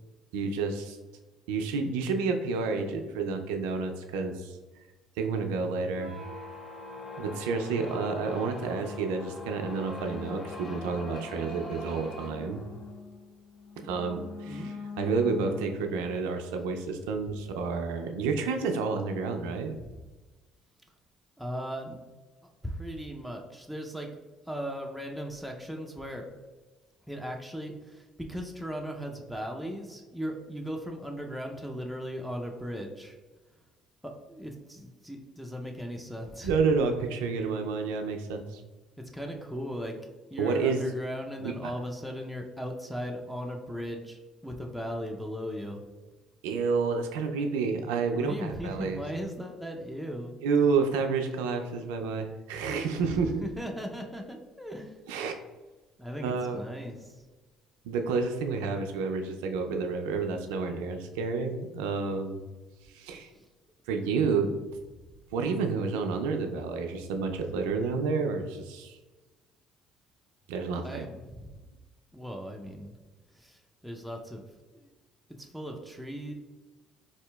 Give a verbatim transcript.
You just you should you should be a P R agent for Dunkin' Donuts because I think I'm gonna go later. But seriously, uh, I wanted to ask you that just to kind of end on a funny note because we've been talking about transit this whole time. Um, I feel like we both take for granted our subway systems. Our your transit's all underground, right? Uh, Pretty much. There's like uh, random sections where it actually, because Toronto has valleys, you're you go from underground to literally on a bridge. Uh, it, it, does that make any sense? No, no, no. I'm picturing it in my mind. Yeah, it makes sense. It's kind of cool. Like you're what underground, is, and then all of a sudden you're outside on a bridge with a valley below you. Ew, that's kind of creepy. I we what don't do have valleys. Why is that that ew? Ew, if that bridge collapses, bye bye. I think it's uh, nice. The closest thing we have is we have bridges that go over the river, but that's nowhere near as scary. Um, for you, what even goes on under the valley? Is just a bunch of litter down there, or it's just there's nothing? I, well, I mean, there's lots of. It's full of tree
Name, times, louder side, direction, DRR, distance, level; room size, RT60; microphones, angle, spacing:
voice 1, 0.3-1.0 1.5-4.6 5.2-6.2 7.2-12.6 13.8-19.7 36.4-38.6 40.4-40.8 41.4-41.5 46.4-49.0 50.4-53.4 55.1-55.3 56.2-56.6 57.8-62.4 62.9-63.3 63.9-64.5 65.3-69.0 70.5-71.0, right 4 dB, 80° right, 4 dB, 0.3 m, -30 dB
sound 1, 5.9-16.2, left 3 dB, 45° left, 0.8 m, -42 dB
voice 2, 21.4-22.0 22.6-24.1 24.5-26.2 27.1-33.2 34.0-36.5 39.0-40.0 40.3-45.8 48.2-50.3 53.4-55.0 56.0-57.2 63.3-63.4 70.8-71.5 72.1-72.9 73.3-74.4 74.7-74.9 75.4-76.3, equal, ahead, 1 dB, 0.5 m, -37 dB
4.1 x 2.8 x 2.2 m, 1.2 s
hypercardioid pair, 65°, 0 cm